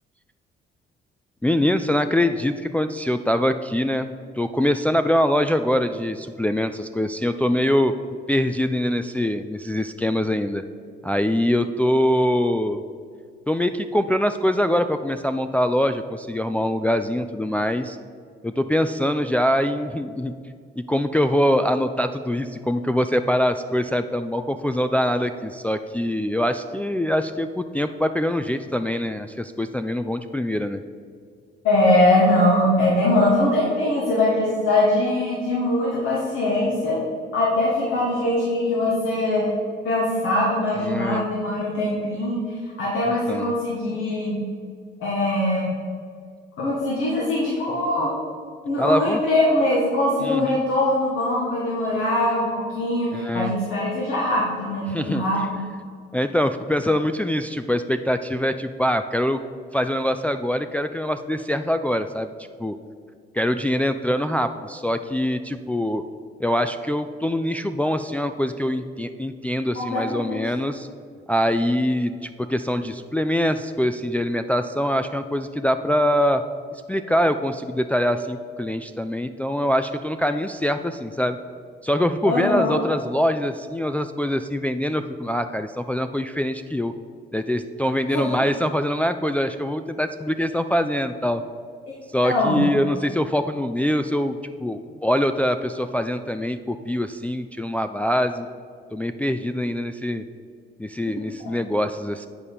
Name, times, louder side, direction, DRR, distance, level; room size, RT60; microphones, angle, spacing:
voice 1, 1.4-4.1 4.4-7.9 8.3-10.6 11.0-12.8 13.5-18.0 18.4-20.3 20.8-30.8 40.8-41.3 43.3-43.5 48.8-49.2 50.2-50.5 53.1-53.5 54.9-55.2 56.1-59.4 59.7-62.3 62.6-62.8 63.3-66.0 66.4-70.9 71.3-76.4 76.7-81.4 81.8-86.9 87.3-91.4 92.1-98.5 98.9-100.2 100.8-102.3, left 1 dB, 5° left, 7 dB, 0.3 m, -23 dB
voice 2, 31.6-37.0 37.3-39.5 39.8-44.4 45.0-45.7 46.6-48.1 48.6-55.6 69.8-70.4 82.3-82.8 88.1-88.3 91.9-92.0 92.2-92.6, left 1 dB, 85° left, -6 dB, 1.7 m, -22 dB
9.2 x 4.2 x 6.8 m, 2.1 s
cardioid pair, 90°, 20 cm